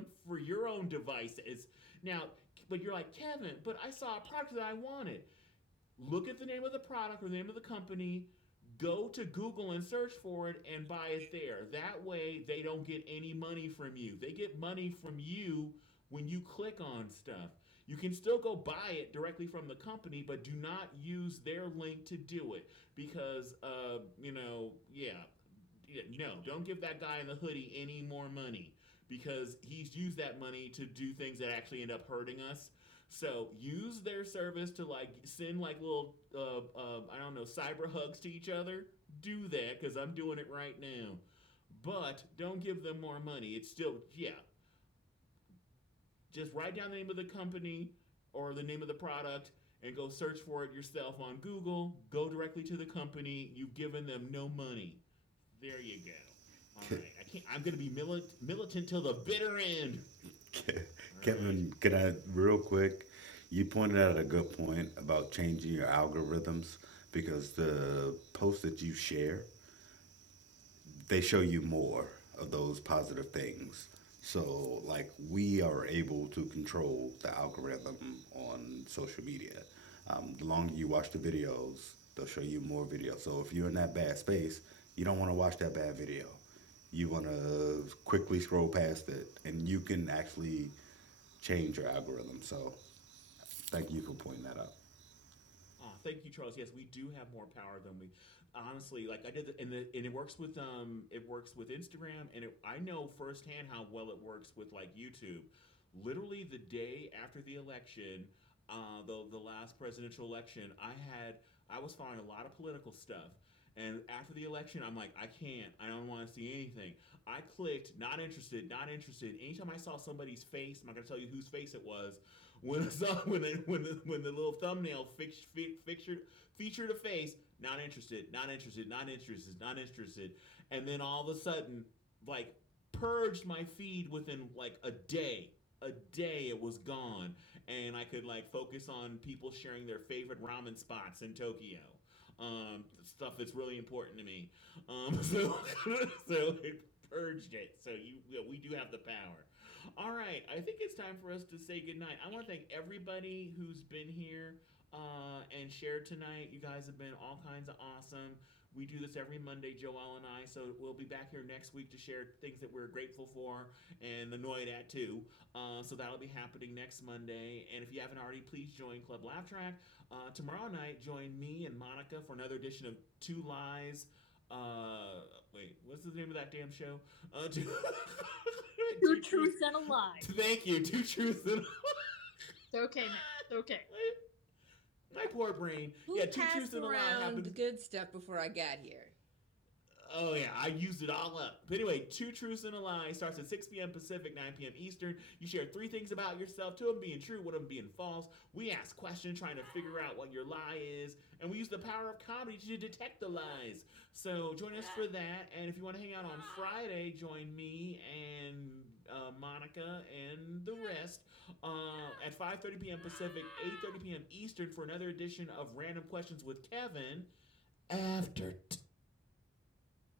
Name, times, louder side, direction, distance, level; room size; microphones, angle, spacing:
voice 1, 0.0-2.3 2.6-5.5 6.0-8.2 8.6-44.4 46.3-47.9 48.3-49.5 49.8-55.0 55.5-56.3 56.7-60.0 61.1-61.5 95.8-108.3 108.7-111.4 111.7-113.3 113.8-127.3 127.6-131.9 132.2-132.5 132.9-135.5 135.8-146.8 147.1-154.5 154.9-179.5 180.2-182.7 183.0-183.4 183.9-184.1 184.6-184.8 185.1-187.5 190.0-217.2 217.9-218.8, left 2 dB, 30° left, 1.1 m, -43 dB
voice 2, 60.5-70.0 70.8-86.7 86.9-91.1 91.4-94.7, right 3 dB, 75° right, 0.8 m, -36 dB
voice 3, 179.0-180.5 182.7-183.2 183.5-183.8, left 5 dB, 75° left, 0.4 m, -34 dB
voice 4, 186.1-189.1, right 6 dB, 35° right, 0.3 m, -39 dB
sound 1, 199.5-200.2 201.7-202.0 203.3-203.7 204.6-205.1 206.2-206.8 210.7-211.1 211.9-212.3 212.9-214.0, left 1 dB, 5° left, 0.8 m, -54 dB
9.7 x 3.9 x 6.1 m
head